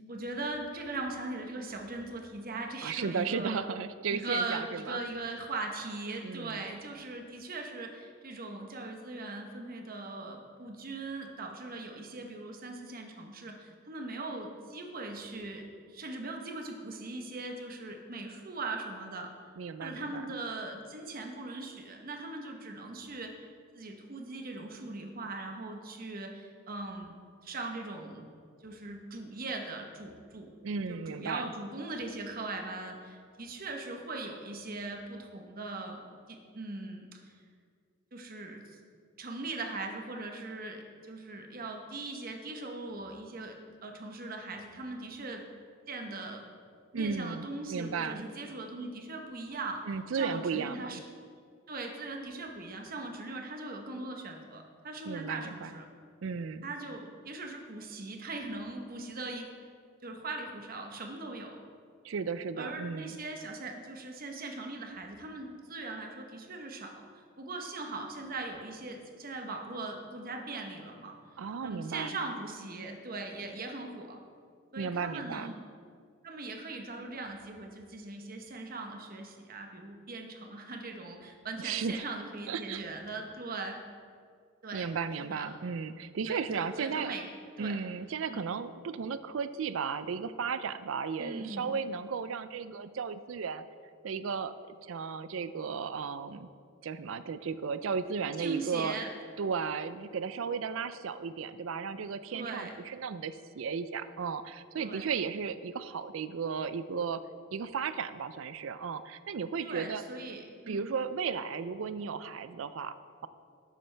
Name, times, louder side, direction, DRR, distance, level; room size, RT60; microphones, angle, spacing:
voice 1, 0.1-3.6 4.1-19.3 19.8-27.2 27.4-28.3 28.6-30.5 30.9-37.3 38.1-38.8 39.2-45.5 45.9-46.5 46.9-49.8 50.1-51.0 51.7-55.9 56.6-59.5 60.0-61.6 62.6-71.1 71.6-74.2 74.7-75.5 76.2-83.8 84.6-84.9 85.2-85.5 86.2-87.3 87.6-87.7 88.3-88.5 91.2-91.8 98.4-99.1 102.3-102.8 104.8-105.0 109.6-110.9, right 2 dB, 45° right, 3 dB, 1.0 m, -40 dB
voice 2, 2.8-5.0 6.2-6.7 19.6-20.2 30.6-31.5 46.9-48.2 49.9-50.9 55.0-55.8 56.2-56.6 62.0-63.2 71.4-72.1 74.8-75.5 81.6-82.1 82.5-82.8 84.7-87.1 87.6-93.7 94.0-94.5 94.8-96.5 96.8-98.9 99.4-107.2 107.5-110.0 110.7-113.0, right 5 dB, 70° right, 13 dB, 0.4 m, -35 dB
12.0 x 8.4 x 3.4 m, 2.1 s
head